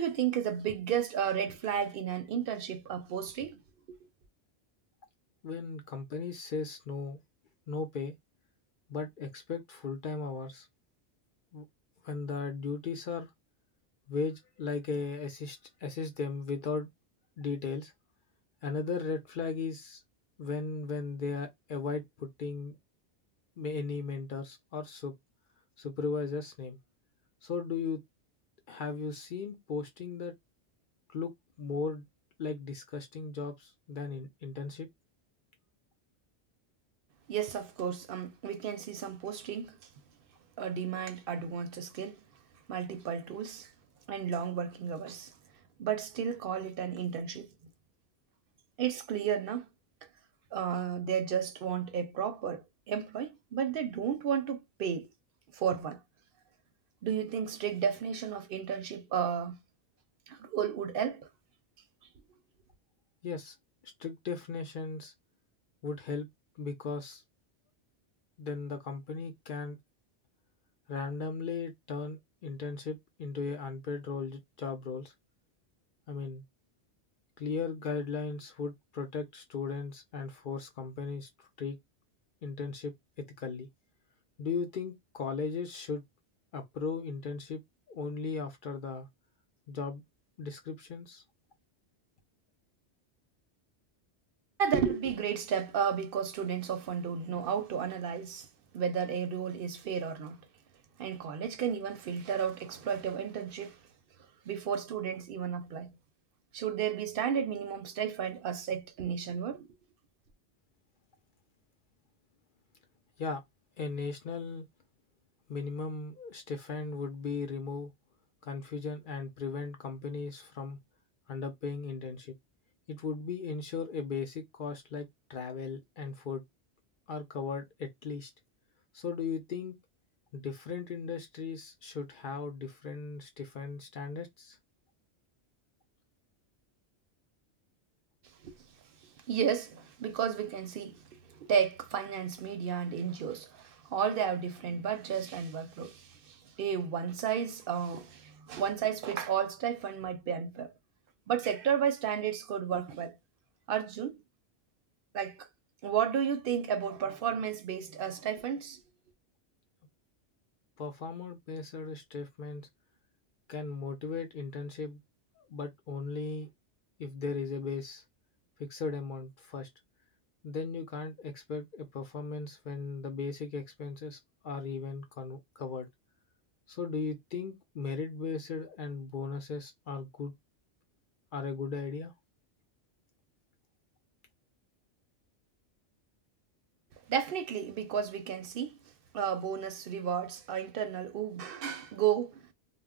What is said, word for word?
Do you think is the biggest uh, red flag in an internship uh, posting? When companies says no, no pay, but expect full-time hours, when the duties are wage like a assist assist them without details. Another red flag is when when they are avoid putting any mentors or sup- supervisor's name. So do you have you seen posting that look more like disgusting jobs than in internship? Yes, of course. Um, we can see some posting, uh, demand advanced skill, multiple tools, and long working hours, but still call it an internship. It's clear now. Uh, they just want a proper employee, but they don't want to pay for one. Do you think strict definition of internship uh, role would help? Yes, strict definitions would help because then the company can randomly turn internship into a unpaid role job roles. I mean, clear guidelines would protect students and force companies to treat internship ethically. Do you think colleges should approve internship only after the job descriptions? Yeah, that would be a great step uh, because students often don't know how to analyze whether a role is fair or not. And college can even filter out exploitative internship before students even apply. Should there be standard minimum stipend as set nationwide? Yeah, a national minimum stipend would be remove confusion and prevent companies from underpaying internship. It would be ensure a basic cost like travel and food are covered at least. So do you think different industries should have different stipend standards? Yes, because we can see tech, finance, media, and N G Os. All they have different budgets and workload. A one size uh, one size fits all stipend might be unfair, but sector-wise standards could work well. Arjun, like, what do you think about performance-based uh, stipends? Performer based statements can motivate internship but only if there is a base fixed amount first. Then you can't expect a performance when the basic expenses are even con- covered. So do you think merit based and bonuses are good are a good idea? Definitely, because we can see uh, bonus rewards, uh, internal who go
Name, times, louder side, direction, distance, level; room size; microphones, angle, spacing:
voice 1, 0.0-3.6 3.9-4.0 37.3-39.8 40.6-42.2 42.7-43.7 44.1-45.3 45.8-47.5 48.8-49.7 50.5-55.1 55.5-56.0 57.0-59.6 60.3-61.3 94.6-98.5 98.7-100.4 101.0-103.8 104.5-105.9 106.5-109.7 138.4-138.5 139.3-141.0 141.3-150.7 151.3-153.2 153.7-154.2 155.1-155.5 155.8-158.8 187.1-188.8 189.1-192.5, right 8 dB, 60° right, 0.7 m, -33 dB
voice 2, 5.4-7.2 7.7-8.1 8.9-10.7 11.5-11.6 12.0-13.3 14.1-16.9 17.4-17.9 18.6-20.0 20.4-22.8 23.6-25.1 25.8-26.8 27.4-28.0 28.7-30.3 31.1-31.3 31.6-32.0 32.4-34.9 63.2-63.5 64.0-65.1 65.8-66.3 66.6-67.2 68.4-69.8 70.9-75.1 76.1-76.4 77.4-81.8 82.4-83.7 84.4-86.0 86.5-87.6 87.9-89.1 89.7-90.0 90.4-91.2 113.2-113.4 113.8-114.6 115.5-117.9 118.4-120.8 121.3-122.3 122.9-126.4 127.1-128.3 128.9-129.7 130.3-134.6 160.8-162.7 163.5-165.0 165.4-166.5 167.0-168.0 168.6-169.7 170.4-174.2 174.4-175.9 176.7-180.3 181.3-182.1, left 4 dB, 60° left, 0.6 m, -37 dB
2.2 x 2.0 x 3.5 m
omnidirectional pair, 1.2 m